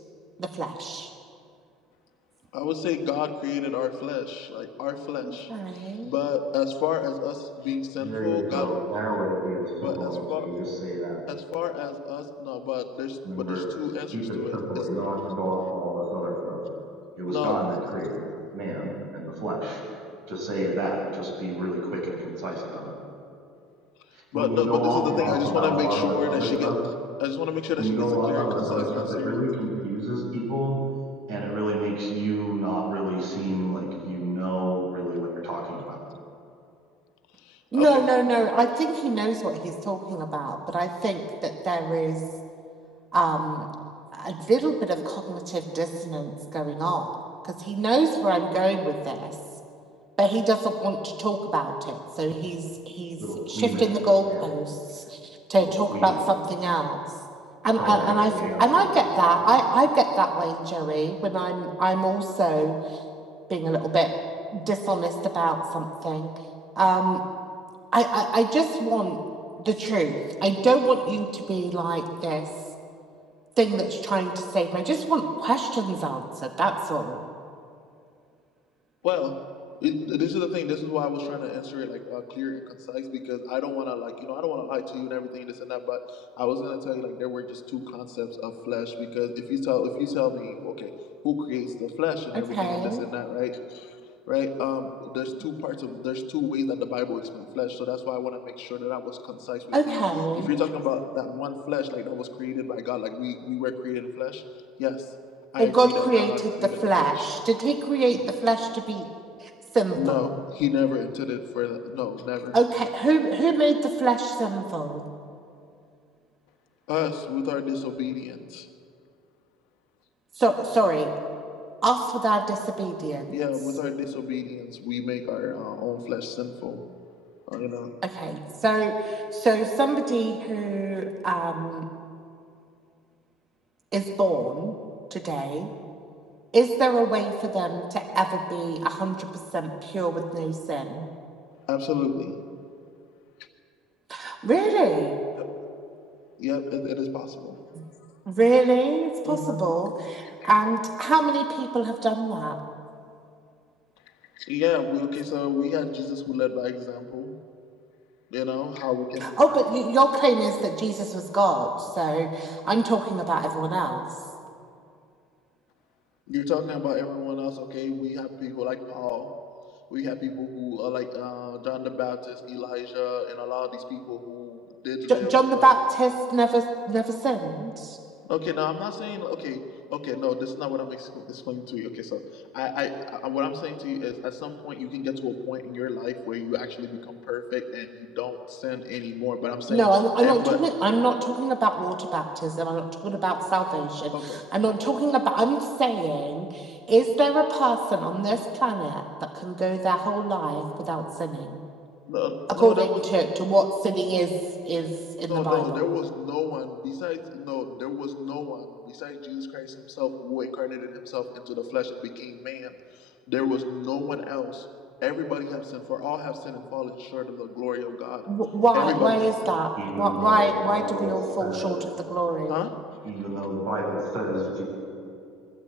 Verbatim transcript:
the flesh. I would say God created our flesh, like our flesh. Right. But as far as us being sinful, God. But as far as far as us, no. But there's but there's two answers to it. It's not it was no. God that created man and the flesh. To say that, just be really quick and concise about it. But no, but this is the thing. I just want to make sure that she gets. I just want to make sure that she gets a clear and concise answer. It really confuses people, and it really makes you not really seem like you know really what you're talking about. No, okay. no, no. I think he knows what he's talking about, but I think that there is um, a little bit of cognitive dissonance going on because he knows where I'm going with this. But he doesn't want to talk about it, so he's he's shifting the goalposts to talk about something else. And and, and I and I get that. I, I get that way, Joey, when I'm I'm also being a little bit dishonest about something. Um, I, I I just want the truth. I don't want you to be like this thing that's trying to save me. I just want questions answered. That's all. Well. It, this is the thing. This is why I was trying to answer it like uh, clear and concise because I don't want to like you know I don't want to lie to you and everything this and that. But I was gonna tell you like there were just two concepts of flesh because if you tell if you tell me okay who creates the flesh and everything okay. and this and that right right um there's two parts of there's two ways that the Bible explains flesh. So that's why I want to make sure that I was concise with okay. you. If you're talking about that one flesh like that was created by God like we we were created in flesh yes. I and God created God the flesh. Did He create the flesh to be sinful? No, he never intended for that. No, never. Okay, who who made the flesh sinful? Us, with our disobedience. So, sorry, us with our disobedience? Yeah, with our disobedience, we make our uh, own flesh sinful. Uh, you know. Okay, so so somebody who um, is born today, is there a way for them to ever be one hundred percent pure with no sin? Absolutely. Really? Yep, it, it is possible. Really? It's possible? Mm-hmm. And how many people have done that? Yeah, we, okay, so we had Jesus who led by example. You know, how we can... Oh, but you, your claim is that Jesus was God, so I'm talking about everyone else. You're talking about everyone else, okay? We have people like Paul. We have people who are like uh, John the Baptist, Elijah, and a lot of these people who did... John, John the Baptist never never sinned. Okay, now I'm not saying... Okay, okay, no, this is not what I'm explaining to you. Okay, so I, I, I, what I'm saying to you is at some point you can get to a point in your life where you actually become perfect and you don't sin anymore. But I'm saying... No, I'm, I'm, not, but, talking, I'm not talking about water baptism. I'm not talking about salvation. Okay. I'm not talking about... I'm saying, is there a person on this planet that can go their whole life without sinning? No, According no, was, to, to what sinning is is in no, the Bible. No, there was no one besides no, there was no one besides Jesus Christ himself who incarnated himself into the flesh and became man. There was no one else. Everybody has sinned, for all have sinned and fallen short of the glory of God. Why? Everybody. Why is that? Why why do we all fall short of the glory? Huh? Even though the Bible says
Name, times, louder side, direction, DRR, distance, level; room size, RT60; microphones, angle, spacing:
voice 1, 0.4-1.1 5.5-6.1 37.7-42.2 43.1-43.7 44.1-47.1 47.4-49.3 50.2-53.2 53.5-57.0 57.6-58.3 58.6-63.0 63.5-64.1 64.5-66.3 66.8-67.2 67.9-69.2 69.6-72.5 73.6-77.2 92.5-93.1 99.7-100.5 105.6-106.5 106.8-109.1 109.4-110.2 112.5-115.0 120.4-121.1 121.8-123.4 128.0-131.9 133.9-134.7 135.1-135.7 136.5-141.1 144.1-145.2 147.7-147.8 148.3-152.6 159.2-164.1 175.1-178.0 189.7-199.0 199.3-201.6 202.6-204.4 204.7-205.8 218.3-219.7 220.0-222.5, right 2 dB, 25° right, 5 dB, 1.3 m, -24 dB
voice 2, 2.5-8.7 9.8-10.5 11.3-14.9 17.3-17.5 24.3-26.7 27.2-29.3 37.4-38.1 79.0-79.3 79.8-90.9 91.2-94.0 94.3-100.0 100.4-104.4 104.8-105.1 105.5-107.3 108.1-108.2 110.0-112.6 116.9-118.7 123.3-126.8 127.5-128.0 141.7-142.3 145.4-145.5 146.4-147.6 149.2-149.6 150.4-150.5 154.3-157.3 158.3-159.5 166.3-169.3 169.9-175.8 178.2-179.6 179.9-189.9 190.2-190.6 194.1-194.4 202.1-203.1 205.3-214.7 215.0-218.3 218.7-219.5 222.5-222.7, left 9 dB, 80° left, 4 dB, 1.7 m, -30 dB
voice 3, 8.0-11.2 13.2-13.7 14.1-16.6 17.1-18.2 18.5-19.8 20.3-22.9 24.1-26.7 27.8-30.8 31.3-36.0 53.2-53.8 54.2-54.4 55.5-56.2 57.8-59.0 59.4-59.5 219.8-221.1 221.4-221.8 223.0-224.6, right 1 dB, 80° right, 0 dB, 7.8 m, -29 dB
22.5 x 15.0 x 8.9 m, 2.5 s
cardioid pair, 160°, 0 cm